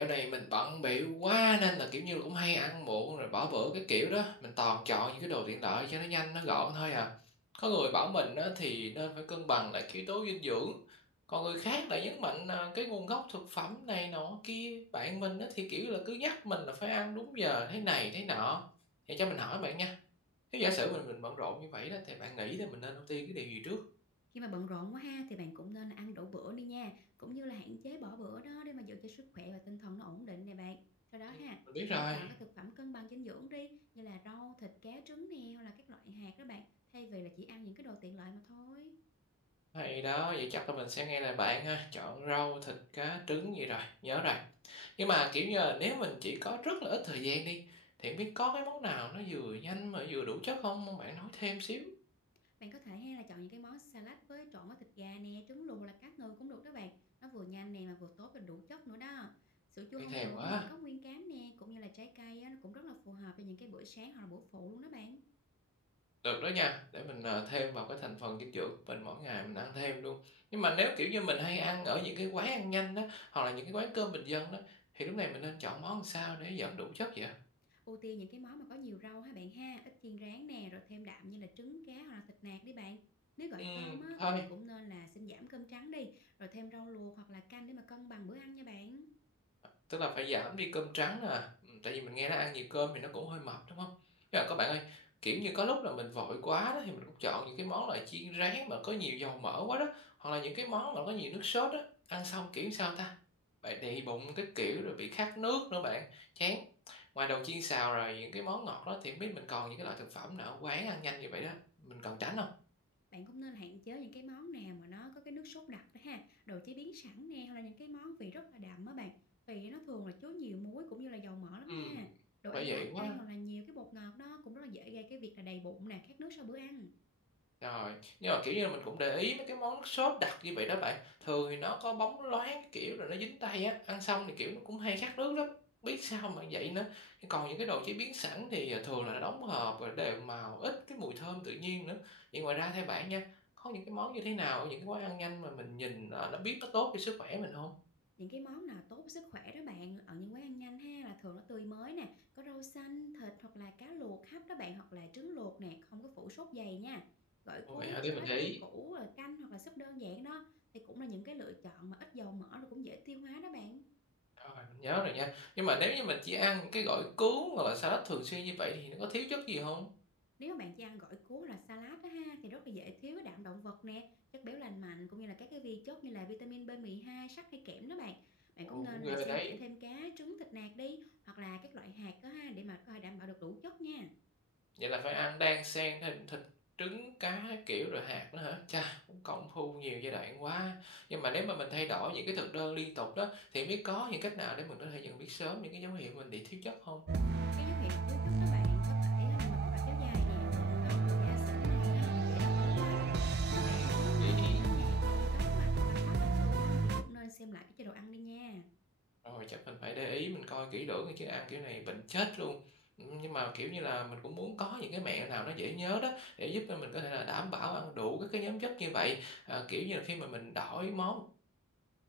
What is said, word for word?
Dạo này mình bận bịu quá nên là, kiểu như, cũng hay ăn muộn rồi bỏ bữa cái kiểu đó, mình toàn chọn những cái đồ tiện lợi cho nó nhanh, nó gọn thôi à. Có người bảo mình á thì nên phải cân bằng lại cái yếu tố dinh dưỡng, còn người khác lại nhấn mạnh, à, cái nguồn gốc thực phẩm này nọ kia. Bạn mình á thì, kiểu là, cứ nhắc mình là phải ăn đúng giờ thế này thế nọ. Vậy cho mình hỏi bạn nha, nếu giả sử mình mình bận rộn như vậy đó thì bạn nghĩ là mình nên ưu tiên cái điều gì trước? Khi mà bận rộn quá ha, thì bạn cũng nên là ăn đủ bữa đi nha, cũng như là hạn chế bỏ bữa đó để mà giữ cho sức khỏe và tinh thần nó ổn định nè bạn. Sau đó Ừm, ha, mình biết hãy rồi. chọn các thực phẩm cân bằng dinh dưỡng đi, như là rau, thịt, cá, trứng nè, hoặc là các loại hạt đó bạn, thay vì là chỉ ăn những cái đồ tiện lợi mà thôi. Hay đó, vậy chắc là mình sẽ nghe lời bạn ha, chọn rau, thịt, cá, trứng gì rồi, nhớ rồi. Nhưng mà, kiểu như là, nếu mình chỉ có rất là ít thời gian đi, thì hông biết có cái món nào nó vừa nhanh mà vừa đủ chất không? Bạn nói thêm xíu. Bạn có thể ha là chọn những cái món salad với trộn với thịt gà nè, trứng luộc hoặc là cá ngừ cũng được đó bạn. Nó vừa nhanh nè mà vừa tốt và đủ chất nữa đó. Sữa chua Nghe không thèm đường với ngũ quá. cốc nguyên cám nè, cũng như là trái cây á, nó cũng rất là phù hợp cho những cái bữa sáng hoặc là bữa phụ luôn đó bạn. Được đó nha, để mình, ờ, thêm vào cái thành phần dinh dưỡng của mình mỗi ngày mình ăn thêm luôn. Nhưng mà nếu, kiểu như, mình hay ăn ở những cái quán ăn nhanh đó, hoặc là những cái quán cơm bình dân đó, thì lúc này mình nên chọn món làm sao để vẫn đủ chất vậy? Ưu tiên những cái món mà có nhiều rau ha bạn ha, ít chiên rán nè, rồi thêm đạm như là trứng, cá hoặc là thịt nạc đi bạn. Nếu gọi cơm Ừm, á, thì bạn thôi, cũng nên là xin giảm cơm trắng đi, rồi thêm rau luộc hoặc là canh để mà cân bằng bữa ăn nha bạn. tức là phải giảm đi cơm trắng nè, ừm, tại vì mình nghe nó ăn nhiều cơm thì nó cũng hơi mập, đúng hông? Nhưng mà các bạn ơi, kiểu như, có lúc là mình vội quá đó thì mình cũng chọn những cái món là chiên rán mà có nhiều dầu mỡ quá đó, hoặc là những cái món mà có nhiều nước sốt á, ăn xong, kiểu, sao ta, bị đầy bụng cái kiểu, rồi bị khát nước nữa bạn, chán. Ngoài đồ chiên xào rồi những cái món ngọt đó thì hông biết mình còn những cái loại thực phẩm nào ở quán ăn nhanh như vậy đó, mình cần tránh hông? Bạn cũng nên hạn chế những cái món nào mà nó có cái nước sốt đặc đó ha, đồ chế biến sẵn nè, hoặc là những cái món vị rất là đậm á bạn. Vì nó thường là chứa nhiều muối cũng như là dầu mỡ lắm Ừm, nha. Đồ bởi ăn ngọt vậy quá. cay hoặc là nhiều cái bột ngọt đó cũng rất là dễ gây cái việc là đầy bụng nè, khát nước sau bữa ăn. Rồi, nhưng mà, kiểu như, mình cũng để ý mấy cái món nước sốt đặc như vậy đó bạn, thường thì nó có bóng loáng, kiểu, rồi nó dính tay á, ăn xong thì, kiểu, nó cũng hay khát nước lắm, biết sao mà vậy nữa. Còn những cái đồ chế biến sẵn thì, à, thường là nó đóng hộp rồi đều màu, ít cái mùi thơm tự nhiên nữa. Vậy ngoài ra theo bạn nha, có những cái món như thế nào ở những cái quán ăn nhanh mà mình nhìn, ờ, nó biết nó tốt cho sức khỏe mình hông? Những cái món nào tốt với sức khỏe đó bạn, ở những quán ăn nhanh ha, là thường nó tươi mới nè, có rau xanh, thịt hoặc là cá luộc hấp đó bạn, hoặc là trứng luộc nè, không có phủ sốt dày nha. Gỏi Ồ, vậy cuốn, hả? Để mình salad để rau ý. củ, rồi canh hoặc là súp đơn giản đó, thì cũng là những cái lựa chọn mà ít dầu mỡ rồi cũng dễ tiêu hóa đó bạn. Rồi, mình nhớ rồi nha. Nhưng mà nếu như mình chỉ ăn những cái gỏi cuốn hoặc là salad thường xuyên như vậy thì nó có thiếu chất gì hông? Nếu mà bạn chỉ ăn gỏi cuốn hoặc là salad đó ha, thì rất là dễ thiếu cái đạm động vật nè, chất béo lành mạnh cũng như là các cái vi chất như là vitamin bê mười hai, sắt hay kẽm đó bạn. Bạn cũng Ồ, nên cũng là ghê xen kẽ đấy. thêm cá, trứng, thịt nạc đi, hoặc là các loại hạt đó ha, để mà có thể đảm bảo được đủ chất nha. Vậy là phải ăn đan xen thêm thịt, trứng, cá kiểu, rồi hạt nữa hả? Chà, cũng công phu nhiều giai đoạn quá. Nhưng mà nếu mà mình thay đổi những cái thực đơn liên tục đó, thì biết có những cách nào để mình có thể nhận biết sớm những cái dấu hiệu mình bị thiếu chất hông? Cái dấu hiệu thiếu chất đó bạn có thể là mệt mỏi kéo dài nè, đau bụng, da xỉn này á, dễ đau mắt quá. Nếu bạn thấy Để mệt ý. mỏi nè, chóng mặt hoặc là khó hấp thu á, thì cũng nên xem lại cái chế độ ăn đi nha. Rồi, chắc mình phải để ý, mình coi kỹ lưỡng đi chứ ăn kiểu này bệnh chết luôn. Ừm, nhưng mà, kiểu như là, mình cũng muốn có những cái mẹo nào nó dễ nhớ đó, để giúp cho mình có thể là đảm bảo ăn đủ các cái nhóm chất như vậy, ờ, kiểu như là, khi mà mình đổi món.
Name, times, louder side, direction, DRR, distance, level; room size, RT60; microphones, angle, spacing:
voice 1, 0.0-7.1 7.6-11.0 11.3-18.6 19.1-19.9 20.5-23.8 31.3-32.3 39.7-44.4 44.6-51.9 60.0-60.7 66.2-77.3 83.6-84.4 89.9-93.9 94.3-103.1 103.6-112.5 121.7-122.0 122.5-123.2 127.6-135.5 135.8-143.2 143.6-147.7 157.7-158.6 164.4-169.9 178.6-179.6 184.8-186.4 186.8-197.0 203.7-203.9 204.2-204.8 209.2-212.6 213.0-221.2, left 2 dB, 25° left, 4 dB, 1.1 m, -37 dB
voice 2, 24.3-30.8 31.1-31.6 31.9-33.7 33.9-36.6 36.9-38.9 52.6-56.9 57.2-59.3 59.7-65.2 77.9-83.0 83.4-89.1 113.1-119.1 119.5-122.1 122.4-126.9 148.2-157.0 157.4-160.4 160.8-163.8 170.4-174.0 174.4-178.2 178.6-184.1 197.6-203.1 203.5-208.7, left 2 dB, 40° left, 7 dB, 0.8 m, -48 dB
sound 1, 197.1-207.0, right 3 dB, 45° right, 0.4 m, -32 dB
5.5 x 5.5 x 3.4 m, 0.37 s
head